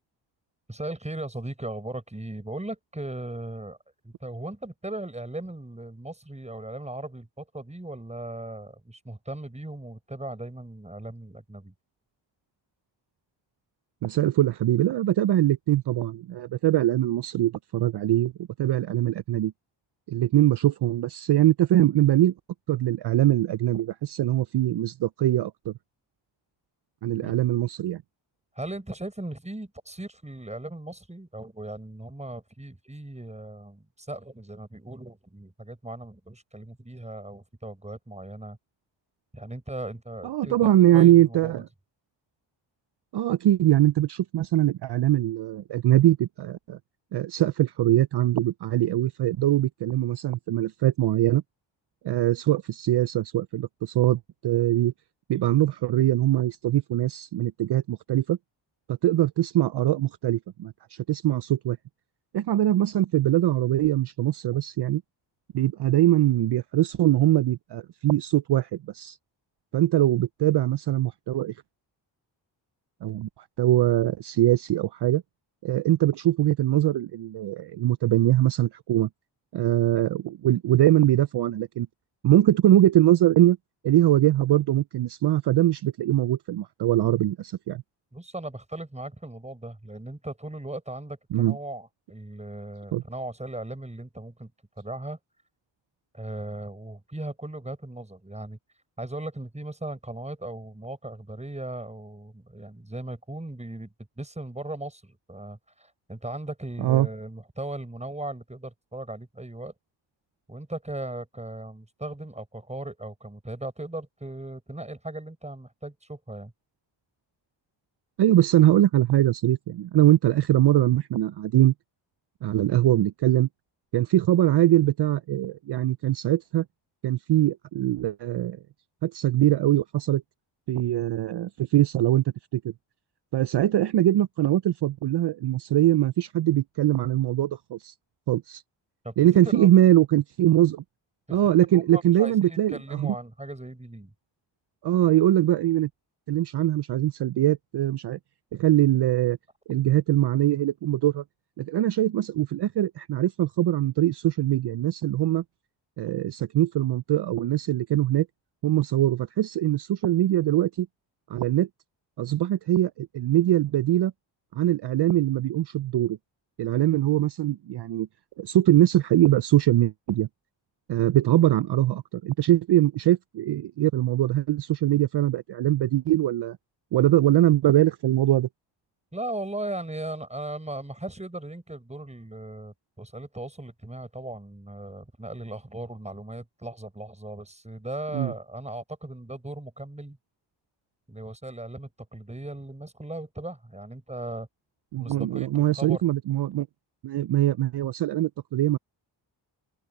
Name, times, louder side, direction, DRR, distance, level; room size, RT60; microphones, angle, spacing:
voice 1, 0.7-3.8 4.0-11.7 27.2-27.5 28.5-38.6 39.3-41.5 64.5-64.6 88.1-94.5 94.8-95.2 96.1-98.6 99.0-109.7 110.5-116.5 139.0-139.7 141.3-141.4 141.7-144.1 179.1-190.2 191.1-194.5 195.0-196.0, right 1 dB, 15° right, 6.2 m, -37 dB
voice 2, 14.0-18.3 18.6-19.5 20.1-22.3 22.7-25.7 27.0-28.0 40.2-41.7 43.1-46.8 47.1-51.4 52.0-54.9 55.3-58.4 58.9-61.8 62.3-65.0 65.5-69.2 69.7-71.5 73.0-73.3 73.6-75.2 75.6-79.1 79.5-81.9 82.2-83.6 83.8-87.8 91.3-91.6 92.9-93.0 106.8-107.1 118.2-121.7 122.4-123.5 123.9-126.6 127.0-128.6 129.0-130.2 130.7-132.2 132.5-132.7 133.3-137.9 138.3-138.6 139.2-140.8 141.3-143.1 144.8-145.9 146.3-148.2 148.5-149.4 149.7-151.2 151.6-155.4 156.0-158.3 158.6-160.9 161.3-161.7 162.2-164.1 164.5-166.2 166.6-168.1 168.4-170.3 170.9-176.6 176.9-178.5 188.1-188.3 194.9-196.7 197.0-198.8, right 13 dB, 60° right, 0.5 m, -22 dB
open air
cardioid pair, 75°, 46 cm